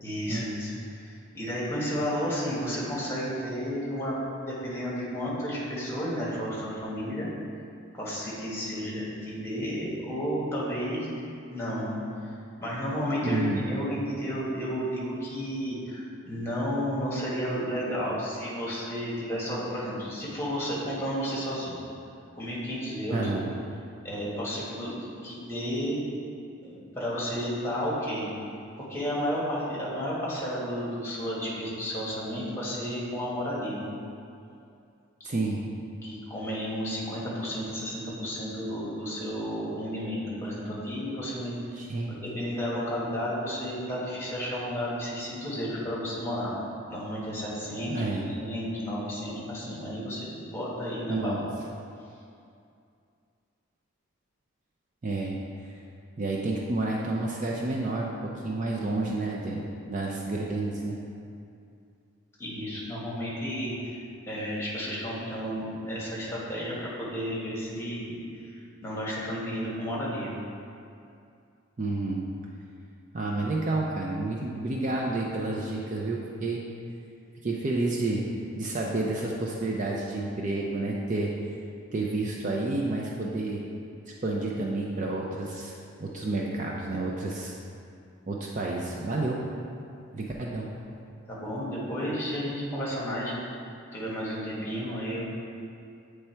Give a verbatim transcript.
Isso, isso. E daí com esse valor, assim, você consegue ter de uma dependendo de quantas pessoas, né, for a sua família, possa ser que seja que dê ou talvez não. Mas normalmente eu enten Uhum. eu enten eu eu digo que não não seria legal se você tiver só por exemplo, se for você contando você sozinho, com mil e quinhentos euros, Aham. eh, possa ser que vo que dê pra você estar ok. Porque a maior parte a maior parcela do do sua despesa do seu orçamento vai ser com a moradia, né. Sim. Que come aí uns cinquenta por cento, sessenta por cento do seu rendimento. Por exemplo, aqui possivelmente, Sim. dependendo da localidade, você tá difícil achar um lugar de seiscentos euros pra você morar. Normalmente é setecentos, É. oitocentos, novecentos pra cima. Aí você bota aí na balança. Nossa. É. E aí tem que morar então numa cidade menor, um pouquinho mais longe, né, de das grandes, né. Isso. Normalmente, eh, as pessoas estão optando nessa estratégia pra poder ver se não gasta tanto dinheiro com moradia. Uhum. Ah, mas legal, cara. Muito obrigado aí pelas dicas, viu. Fiquei fiquei feliz de de saber dessas possibilidades de emprego, né, ter ter visto aí, mas poder expandir também pra outras outros mercados, né, outras outros países. Valeu. Obrigadão. Tá bom, depois a gente conversa mais. Se tiver mais um tempinho, aí eu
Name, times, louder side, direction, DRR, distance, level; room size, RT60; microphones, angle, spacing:
voice 1, 0.0-7.3 8.0-11.1 11.5-12.0 12.6-21.8 22.3-23.3 24.0-25.0 25.2-26.0 26.6-28.3 28.9-33.9 35.2-35.5 36.0-41.5 42.1-46.5 46.9-51.4 62.4-63.7 64.3-68.2 68.8-70.3 90.3-90.5 91.3-93.3 93.9-95.3, equal, 10° left, -7 dB, 1.3 m, -32 dB
voice 2, 13.2-13.6 23.1-23.4 35.2-35.6 41.8-42.1 47.9-48.2 51.1-51.4 55.0-55.3 56.2-59.6 59.9-61.0 71.8-72.2 73.1-76.6 77.4-78.2 78.6-81.3 81.9-83.6 84.2-85.7 86.0-87.5 88.3-89.4 90.1-90.7, right 2 dB, 35° right, -2 dB, 0.4 m, -30 dB
8.2 x 3.3 x 4.4 m, 2.5 s
head